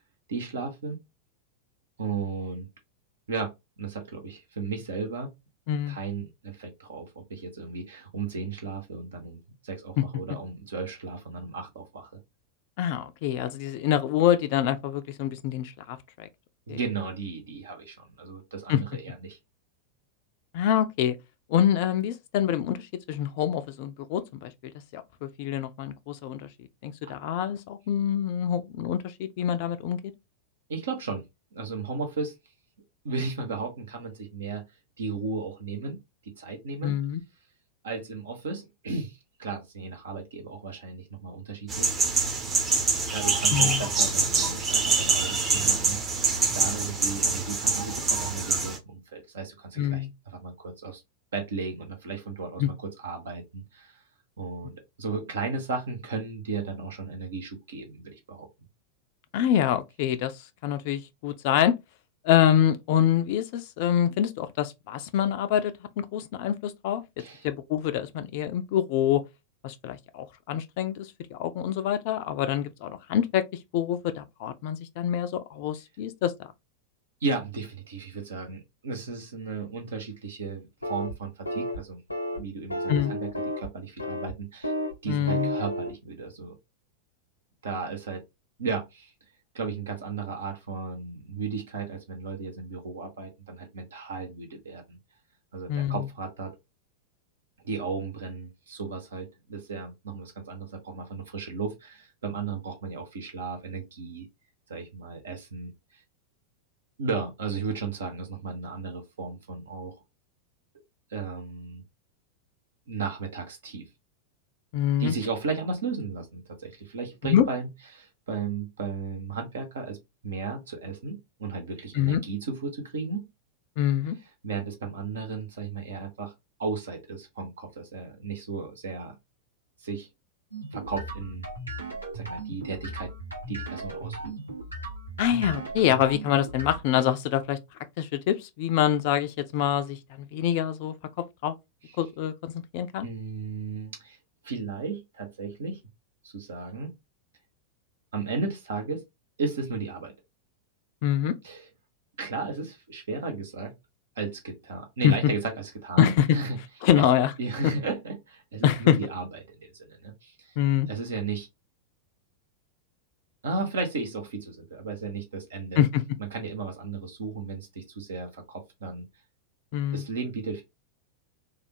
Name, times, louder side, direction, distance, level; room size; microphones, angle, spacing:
voice 1, 0.3-1.0 2.0-2.7 3.3-3.5 3.8-5.3 5.9-12.1 16.7-19.4 30.7-31.2 31.5-32.3 33.0-34.6 35.0-36.0 36.2-36.9 37.8-41.9 43.1-50.1 50.3-51.0 51.3-54.0 54.4-58.5 67.2-67.5 77.2-82.0 82.4-84.7 85.0-86.5 87.6-88.2 88.6-89.1 89.5-95.0 95.5-96.5 97.6-104.3 104.7-106.0 107.0-109.9 111.1-111.8 112.9-113.8 115.0-120.0 120.2-123.3 124.4-126.3 126.6-129.1 129.8-130.1 130.7-131.4 132.1-133.1 133.5-134.3 141.9-142.0 143.0-144.2 144.4-145.8 146.2-146.9 148.1-149.0 149.4-150.1 151.4-151.7 152.2-153.7 154.2-156.6 157.0-157.1 157.4-160.6 160.9-161.5 163.4-165.8 166.3-169.0 169.9-170.6, right 4 dB, 65° right, 0.7 m, -34 dB
voice 2, 12.8-16.3 16.7-16.8 18.7-18.8 20.5-21.2 21.5-26.5 26.8-30.0 36.8-37.2 43.5-43.8 49.8-50.1 52.6-52.7 59.3-60.3 60.6-61.7 62.2-67.0 67.4-69.2 69.6-73.4 73.7-76.3 82.9-83.1 85.1-85.5 95.7-96.0 114.7-115.1 117.2-117.4 121.9-122.2 123.8-124.2 135.2-137.6 138.0-140.9 141.4-141.5 142.0-143.1 151.0-151.3 155.0-155.1 156.0-156.3 156.8-157.3 158.6-159.0 160.6-160.9 165.8-166.0 169.7-170.0, left 10 dB, 50° left, 0.3 m, -25 dB
sound 1, 41.7-48.8, right 4 dB, 25° right, 0.8 m, -25 dB
sound 2, 80.8-81.1 81.5-81.8 82.1-82.4 82.7-83.7 84.0-84.3 84.6-84.9 85.3-85.9, left 1 dB, 85° left, 0.6 m, -31 dB
sound 3, 130.5-136.8, right 2 dB, 85° right, 1.0 m, -37 dB
3.2 x 2.3 x 2.8 m
figure-of-eight pair, 90°, 0 cm